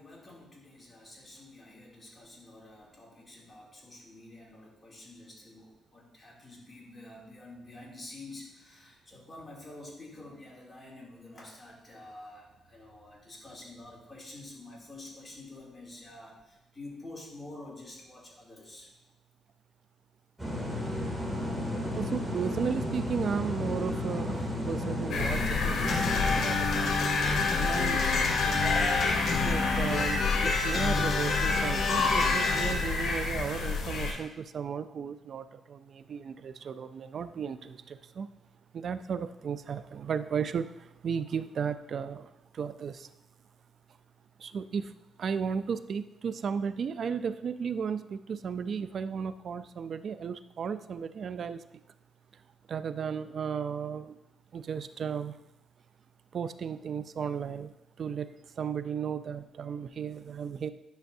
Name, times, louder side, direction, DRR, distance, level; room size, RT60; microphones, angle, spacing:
voice 1, 0.0-18.9, left 2 dB, 20° left, -4 dB, 2.7 m, -48 dB
sound 1, 20.4-26.4, left 1 dB, 5° right, 2.0 m, -33 dB
voice 2, 21.9-28.6 29.3-38.3 38.7-42.3 42.5-43.1 44.4-44.9 45.2-51.6 52.7-54.1 54.5-55.3 56.3-58.3 58.6-60.7, right 6 dB, 55° right, 13 dB, 0.4 m, -35 dB
sound 2, 25.1-34.1, left 4 dB, 70° left, 2.2 m, -29 dB
sound 3, 25.8-32.7, left 3 dB, 55° left, 1.1 m, -30 dB
10.5 x 6.3 x 2.7 m, 0.92 s
cardioid pair, 85°, 0 cm